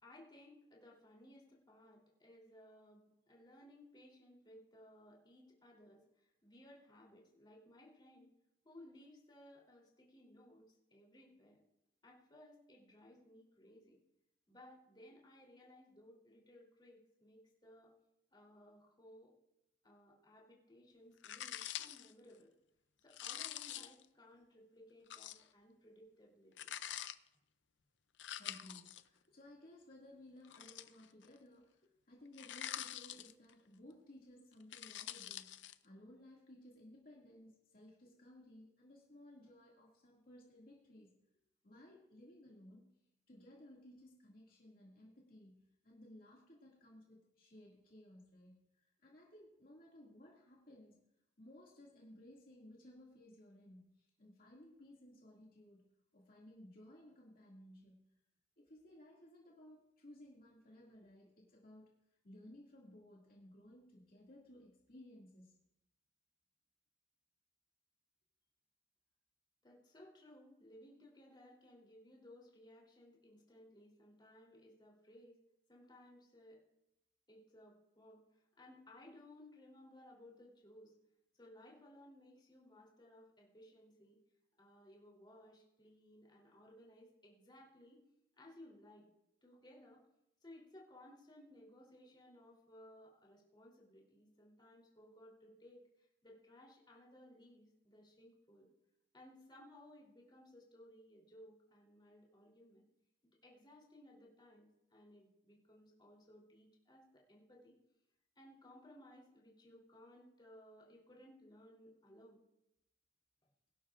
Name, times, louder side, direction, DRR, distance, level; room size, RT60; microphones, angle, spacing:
voice 1, 0.0-8.3 8.6-11.6 12.0-14.0 14.5-17.9 18.3-19.3 19.8-22.5 23.0-26.7 69.6-75.4 75.7-76.6 77.3-80.9 81.3-84.2 84.6-88.0 88.4-89.1 89.4-90.0 90.4-98.7 99.1-102.8 103.4-107.8 108.3-112.4, left 1 dB, 25° left, -3 dB, 3.3 m, -60 dB
sound 1, 21.2-22.1 23.1-24.0 25.1-25.5 26.6-27.1 28.2-29.0 30.4-31.3 32.3-33.5 34.5-35.7, left 11 dB, 80° left, 0.5 m, -46 dB
voice 2, 28.4-41.1 41.6-42.9 43.3-51.0 51.4-55.8 56.1-58.1 58.6-61.9 62.2-65.6, left 1 dB, 50° left, -4 dB, 2.3 m, -59 dB
22.0 x 11.5 x 2.5 m, 0.85 s
head